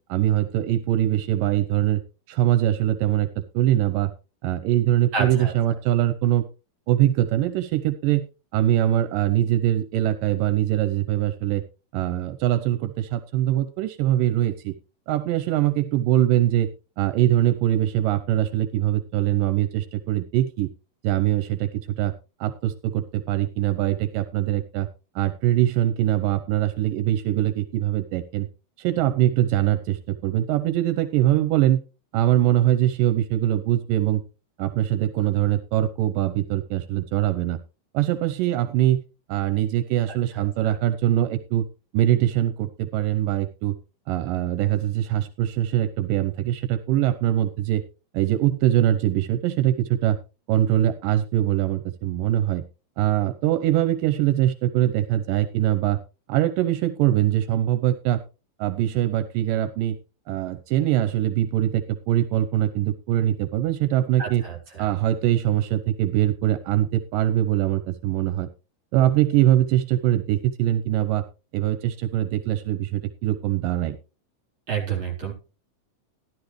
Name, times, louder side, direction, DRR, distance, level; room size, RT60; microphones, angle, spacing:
voice 1, 0.1-2.0 2.3-4.1 4.4-6.4 6.9-8.3 8.5-11.6 11.9-14.7 15.1-16.7 17.0-20.7 21.0-22.1 22.4-24.9 25.2-28.5 28.8-31.8 32.1-34.2 34.6-37.6 37.9-39.0 39.3-41.6 41.9-43.8 44.1-47.8 48.1-50.2 50.5-52.6 53.0-56.0 56.3-58.2 58.6-60.0 60.3-64.4 64.8-68.5 68.9-71.2 71.5-74.0, right 13 dB, 85° right, 11 dB, 2.4 m, -22 dB
voice 2, 5.1-5.5 64.2-64.9 74.7-75.3, right 6 dB, 35° right, -1 dB, 4.7 m, -29 dB
14.0 x 12.0 x 3.2 m, 0.32 s
omnidirectional pair, 3.9 m